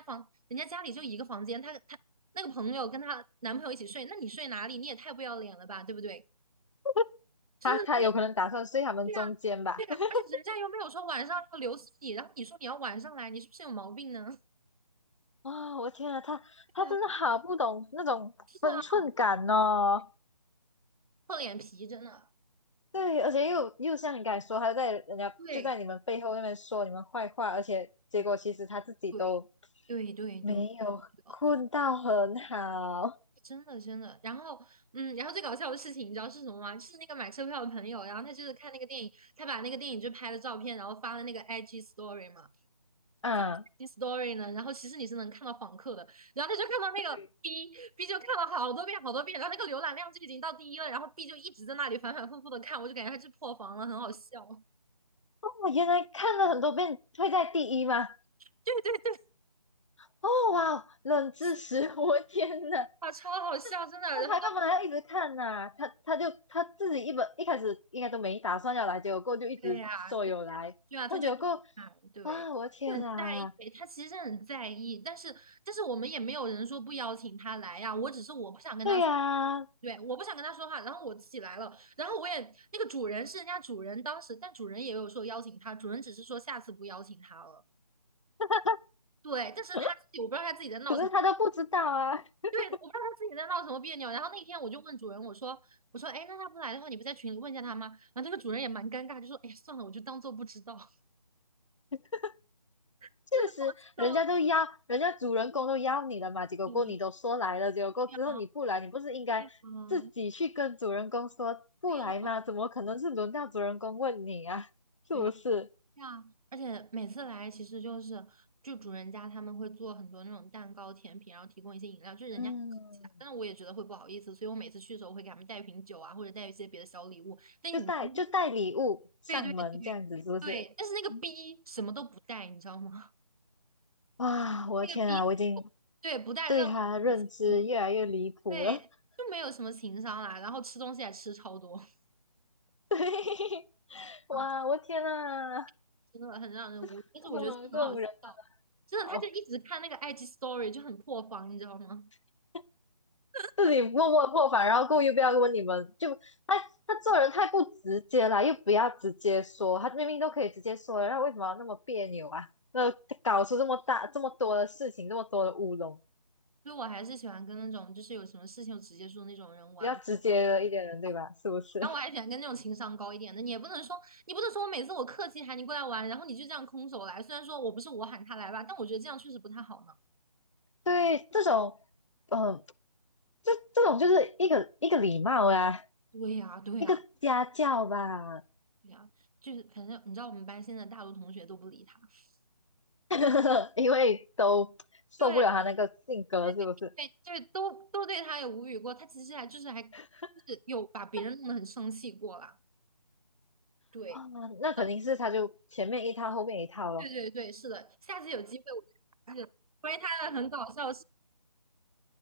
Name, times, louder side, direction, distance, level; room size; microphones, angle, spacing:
voice 1, 0.0-2.0 2.3-6.2 7.6-8.1 9.1-9.3 9.8-14.4 16.8-17.0 18.6-19.1 21.3-22.3 25.4-25.7 29.1-29.4 29.9-30.6 31.3-31.4 33.5-42.5 43.8-47.2 47.4-54.6 58.7-59.2 63.0-64.5 69.6-70.2 70.5-70.6 70.9-71.3 71.8-72.4 72.9-79.0 79.8-87.6 89.2-91.1 92.5-95.6 95.9-100.9 103.0-103.1 103.4-104.2 106.7-106.9 108.1-108.4 109.4-110.1 111.9-112.3 115.1-115.3 116.0-122.5 123.2-128.2 129.3-129.5 129.8-129.9 130.4-133.1 134.8-135.2 136.0-136.8 137.1-137.2 137.4-137.6 138.5-138.8 139.2-141.9 144.3-144.5 146.1-148.4 148.9-152.1 153.3-153.5 166.6-170.0 171.8-179.9 186.1-187.0 188.8-189.1 189.4-192.3 195.2-195.4 196.4-196.5 197.0-199.9 200.5-202.6 203.9-204.2 207.0-208.8 209.3-209.5 209.8-211.0, right 4 dB, 65° right, 0.8 m, -39 dB
voice 2, 7.6-10.2 15.4-16.4 16.7-18.3 18.6-20.1 22.9-27.9 28.1-29.4 30.4-33.2 43.2-43.6 55.4-58.2 60.2-62.9 64.2-69.8 70.1-70.7 71.1-71.6 72.2-73.5 78.8-79.7 88.4-88.8 89.7-89.9 90.9-92.5 102.1-102.3 103.3-103.7 104.0-109.5 109.9-114.7 115.1-115.7 122.3-123.1 127.7-129.0 129.3-130.6 131.1-131.2 134.2-135.6 136.5-138.8 142.9-143.6 143.9-145.7 147.2-148.1 149.1-149.2 153.6-156.2 156.5-162.5 162.7-162.9 163.2-166.0 169.8-171.9 180.9-181.8 182.3-182.6 183.5-185.8 186.8-188.4 193.1-194.7 195.2-196.9 199.9-200.0 204.1-207.0, left 4 dB, 50° left, 0.7 m, -30 dB
10.5 x 7.2 x 9.4 m
figure-of-eight pair, 170°, 20 cm